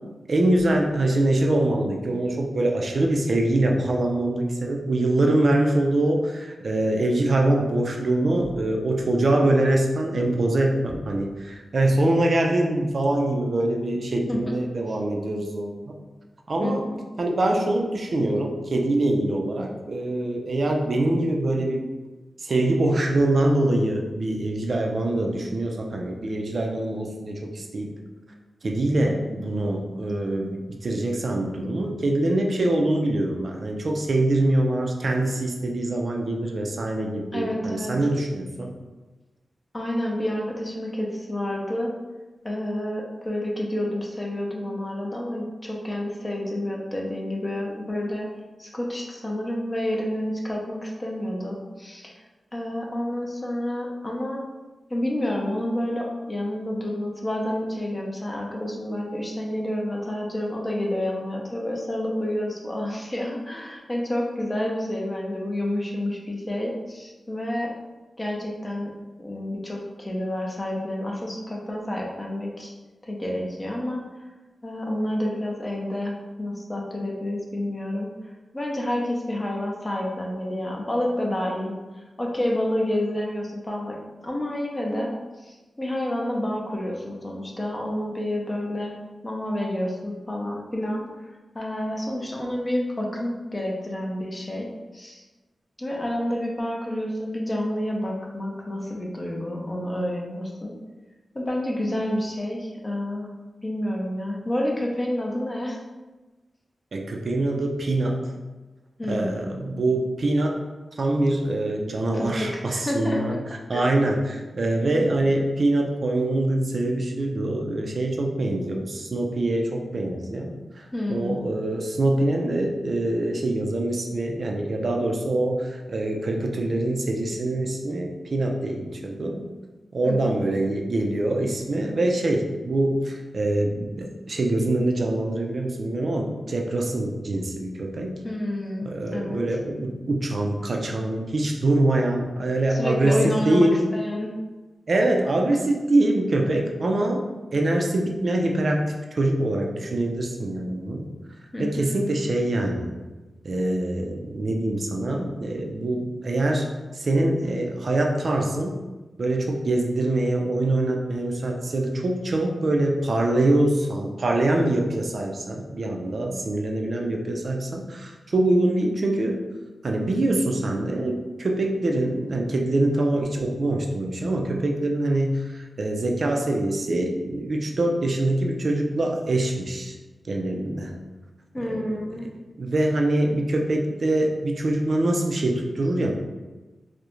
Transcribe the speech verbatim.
En güzel haşır neşir olmamdaki, ona çok böyle aşırı bir sevgiyle bağlanmamdaki sebep bu yılların vermiş olduğu o, eee, evcil hayvan boşluğunu, eee, o çocuğa böyle resmen empoze etmem. Hani, "Evet, sonuna geldin." falan gibi böyle bir Hı hı. şeklinde devam ediyoruz onunla. Hı Ama, hı. hani, ben şunu düşünüyorum kediyle ilgili olarak, eee, eğer benim gibi böyle bir sevgi boşluğundan dolayı bir evcil hayvan da düşünüyorsan, hani, bir evcil hayvanım olsun diye çok isteyip kediyle bunu, eee, bitireceksen bu durumu, kedilerin hep şey olduğunu biliyorum ben, hani, çok sevdirmiyorlar, kendisi istediği zaman gelir vs. gibi. Evet, Hani, sen ne evet. düşünüyorsun? Aynen, bir arkadaşımın kedisi vardı. Eee, böyle gidiyordum, seviyordum onu arada ama çok kendi sevdirmiyordu dediğin gibi. Böyle Scottish'ti sanırım ve yerinden hiç kalkmak istemiyordu. Eee, ondan sonra ama ya bilmiyorum, onun böyle yanında durması bazen şey diyorum, "Sen arkadaşım." Ben diyor, "İşten geliyorum, yatağa yatıyorum." O da geliyor yanıma yatıyor. Böyle sarılıp uyuyoruz falan diyor. Hani, çok güzel bir şey bence bu, yumuş yumuş bir şey ve gerçekten, ııı, birçok kedi var sahiplen aslında sokaktan sahiplenmek de gerekiyor ama, eee, onları da biraz evde nasıl zapt edebiliriz bilmiyorum. Bence herkes bir hayvan sahiplenmeli ya. Balık da dâhil. Okay, balığı gezdiremiyorsun falan da ama yine de bir hayvanla bağ kuruyorsun sonuçta. Ona bir böyle mama veriyorsun falan filan. Eee, sonuçta ona bir bakım gerektiren bir şey ve aranda bir bağ kuruyorsun. Bir canlıya bakmak nasıl bir duygu, onu öğreniyorsun ve bence güzel bir şey. Eee, bilmiyorum ya. Bu arada köpeğinin adı ne? Ya, köpeğimin adı Peanut. Eee, Hımm. bu Peanut tam bir, eee, canavar Zıpık. aslında. Aynen, eee, ve, hani, Peanut koymamın da sebebi şuydu: Eee, şeye çok benziyor, Snoopy'ye çok benziyor. Hımm. O, eee, Snoopy'nin de, eee, şey, yazarın ismi, yani, ya, daha doğrusu o, eee, karikatürlerin serisinin ismi Peanut diye geçiyordu. Hı Oradan hı. böyle ge geliyor ismi ve şey, bu, eee, b şey, gözünün önünde canlandırabiliyor musun bilmiyorum ama Jack Russell cinsi bir köpek. Hımm. Eee, böyle Evet. u uçan, kaçan, hiç durmayan, öyle Sürekli oyun agresif oynamak değil. isteyen. Evet, agresif değil bu köpek ama enerjisi bitmeyen hiperaktif bir çocuk olarak düşünebilirsin, yani, bunu Hı ve hı. kesinlikle şey, yani, eee, ne diyeyim sana, eee, bu eğer senin, eee, hayat tarzın böyle çok gezdirmeye, oyun oynatmaya müsaitse ya da çok çabuk böyle parlıyorsan, parlayan bir yapıya sahipsen, bir anda sinirlenebilen bir yapıya sahipsen çok uygun değil. Çünkü, hani, biliyorsun sen de, hani, köpeklerin, hani, kedilerin tam olarak hiç okumamıştım öyle bir şey ama köpeklerin, hani, eee, zekâ seviyesi üç dört yaşındaki bir çocukla eşmiş genelinde. Eee, Hımm. ve, hani, bir köpek de bir çocuk nasıl bir şey tutturur ya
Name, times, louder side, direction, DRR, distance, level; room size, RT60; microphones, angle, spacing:
voice 1, 0.3-15.7 16.5-16.8 17.2-21.9 22.4-27.9 28.6-38.7 106.9-108.3 109.1-110.6 111.0-113.3 113.7-120.6 121.1-129.5 129.9-138.2 138.9-143.9 144.9-147.2 147.5-151.0 151.6-152.9 153.4-156.7 157.0-158.8 159.2-169.4 169.8-179.9 180.3-181.0 182.6-186.1, right 1 dB, 60° right, 1 dB, 0.3 m, -24 dB
voice 2, 16.6-17.0 37.3-37.9 39.7-41.9 42.4-48.3 48.6-52.1 52.5-54.4 54.9-67.7 68.2-68.9 69.2-72.7 73.1-74.0 74.6-78.1 78.5-84.0 84.2-85.1 85.4-88.9 89.2-91.0 91.5-94.7 94.9-95.2 95.8-100.7 101.3-103.3 103.6-105.8 109.0-109.5 112.1-113.2 113.7-113.8 120.9-121.4 130.0-130.5 138.2-139.4 142.7-144.3 151.5-152.0 181.5-182.3, left 1 dB, 25° left, -1 dB, 0.5 m, -29 dB
2.4 x 2.0 x 2.9 m, 1.2 s
cardioid pair, 75°, 0 cm